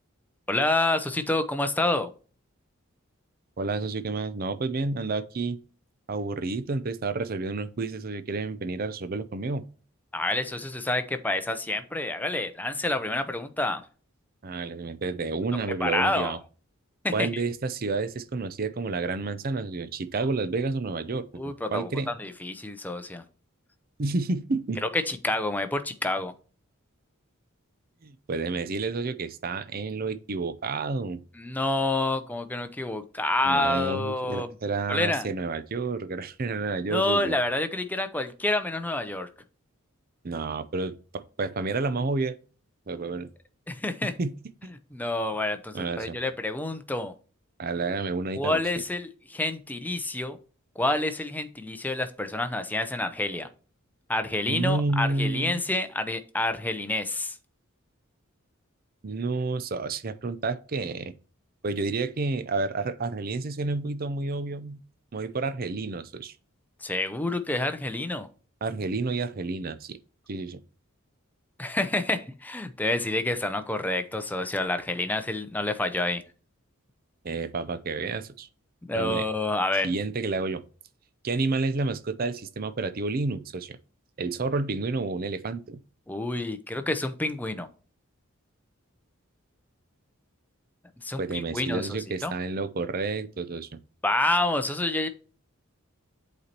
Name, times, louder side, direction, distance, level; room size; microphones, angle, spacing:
voice 1, 0.5-2.1 10.1-13.8 15.8-16.3 17.0-17.3 21.3-23.2 24.8-26.3 31.3-34.5 34.9-35.3 36.9-39.3 43.7-44.1 44.9-47.1 48.3-50.4 50.8-53.5 54.1-57.4 66.8-68.3 71.6-76.2 78.9-79.9 86.1-87.7 91.0-92.3 94.0-95.1, left 2 dB, 10° left, 0.6 m, -28 dB
voice 2, 3.6-5.6 6.1-9.6 14.4-16.4 17.1-21.3 21.7-22.1 24.0-24.8 28.0-31.2 33.4-37.4 40.2-42.4 42.9-43.3 44.2-44.3 45.7-46.2 47.6-48.6 54.5-55.6 59.0-61.1 61.6-64.8 65.1-66.3 68.6-70.0 70.3-70.6 77.2-78.5 78.9-79.2 79.8-80.6 81.2-83.8 84.2-85.8 91.2-93.7, right 3 dB, 45° right, 0.6 m, -30 dB
8.1 x 4.1 x 2.9 m
head